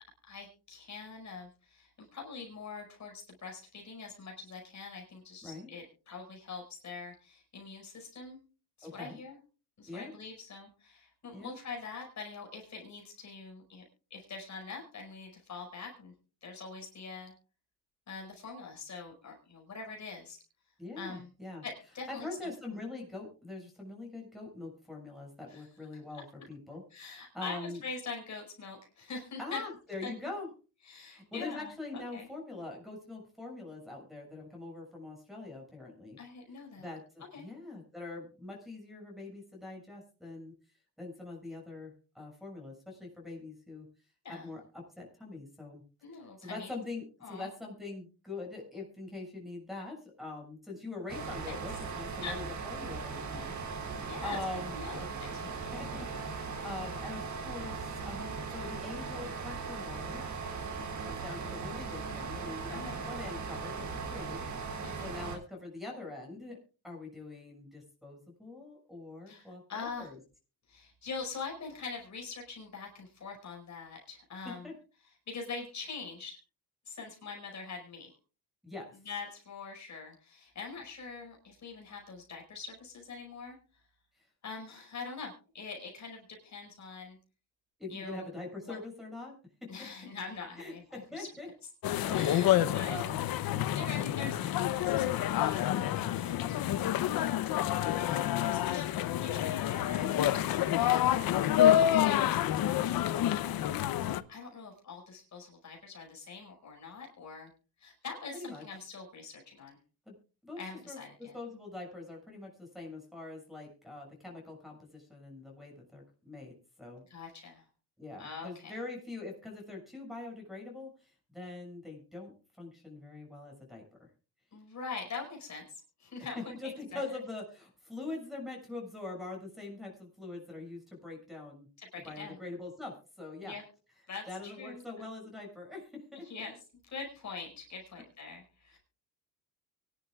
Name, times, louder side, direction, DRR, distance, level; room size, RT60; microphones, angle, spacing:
voice 1, 0.2-8.4 8.8-9.4 9.8-13.8 14.1-16.1 16.4-17.3 18.1-20.4 21.0-21.3 21.6-22.3 25.5-25.7 26.1-26.2 26.9-29.6 30.0-30.1 30.8-31.7 32.1-32.3 36.2-36.9 37.3-37.5 44.2-44.5 46.0-46.7 47.2-47.5 51.5-51.8 52.2-52.4 54.1-54.4 54.7-56.0 62.7-63.0 64.8-65.1 69.3-70.1 70.7-74.7 75.3-76.4 76.9-78.1 79.1-83.6 84.4-87.2 87.9-88.3 88.7-88.8 89.7-91.3 92.1-93.0 93.8-97.1 98.0-101.2 102.0-103.6 104.3-107.5 107.8-109.8 110.6-111.3 117.1-117.6 118.2-118.7 124.5-126.6 131.8-132.4 133.4-133.6 134.1-134.8 136.2-136.6 136.9-138.8, left 4 dB, 45° left, 1 dB, 5.3 m, -44 dB
voice 2, 5.4-5.7 8.8-9.2 9.9-10.1 11.3-11.6 20.8-21.6 22.1-27.8 29.4-30.5 30.9-36.2 36.8-40.5 41.0-43.8 44.3-45.8 46.2-53.5 53.8-54.8 55.7-60.2 61.0-66.6 66.8-70.2 74.6-74.7 78.6-78.9 87.8-89.3 89.6-89.7 90.6-91.5 92.0-92.3 92.9-93.1 93.7-93.8 108.3-108.6 110.1-110.2 110.4-111.0 111.3-117.0 118.0-123.8 126.6-131.7 132.0-133.6 134.3-136.3, left 2 dB, ahead, -2 dB, 6.7 m, -43 dB
sound 1, 51.1-65.4, right 5 dB, 45° right, 2.9 m, -39 dB
sound 2, 91.8-104.2, left 12 dB, 65° left, 0.8 m, -28 dB
24.0 x 11.0 x 2.4 m, 0.35 s
cardioid pair, 115°, 38 cm